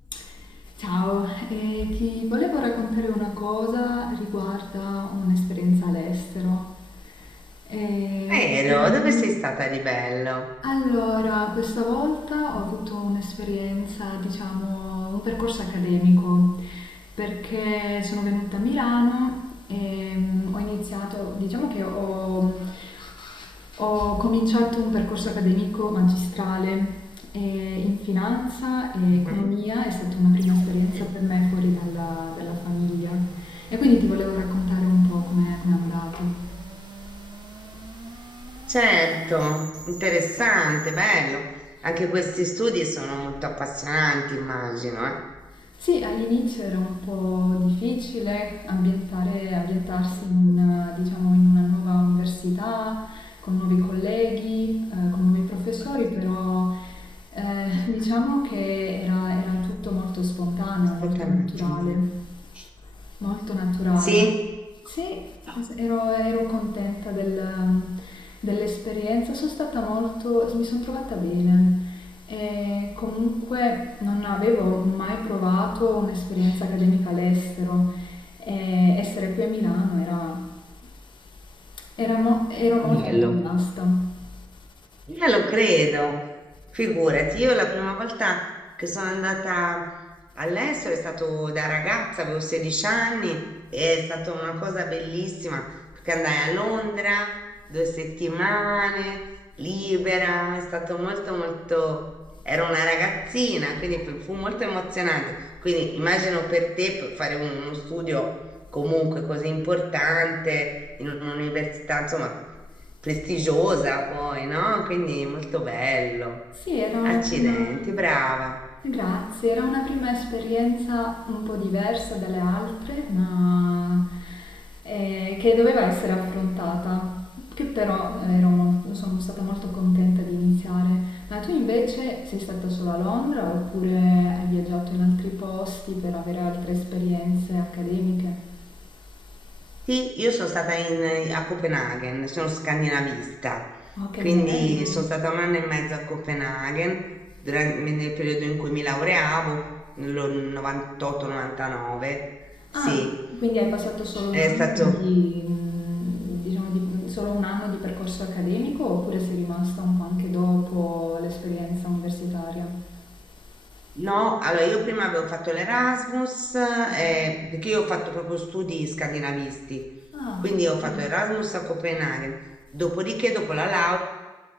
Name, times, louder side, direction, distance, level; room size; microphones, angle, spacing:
voice 1, 0.8-6.7 7.7-9.3 10.6-27.0 27.3-36.4 45.8-62.2 63.2-64.2 64.9-80.5 82.0-84.2 116.7-118.0 118.8-138.4 144.0-145.1 152.7-153.0 153.3-162.8 166.9-167.2 170.1-171.1, left 2 dB, 80° left, 0.9 m, -24 dB
voice 2, 8.3-10.4 29.1-29.5 30.9-31.1 38.7-41.4 41.8-45.2 50.1-50.2 55.8-55.9 57.7-57.8 61.0-61.8 62.5-62.6 64.0-64.4 65.5-65.6 82.8-83.3 85.1-86.2 86.7-88.4 88.8-89.9 90.4-93.4 93.7-95.6 96.0-97.3 97.7-99.2 99.6-102.0 102.5-105.3 105.6-108.3 108.7-110.7 111.0-112.4 113.0-116.4 117.0-118.6 139.9-143.6 144.2-147.0 147.4-149.6 150.0-152.2 152.8-153.1 154.3-155.0 164.0-169.8 170.4-172.3 172.7-174.0, equal, 15° right, 1.2 m, -25 dB
sound 1, 30.4-41.2, right 4 dB, 65° right, 0.7 m, -43 dB
11.5 x 8.9 x 3.0 m
wide cardioid pair, 110°, 8 cm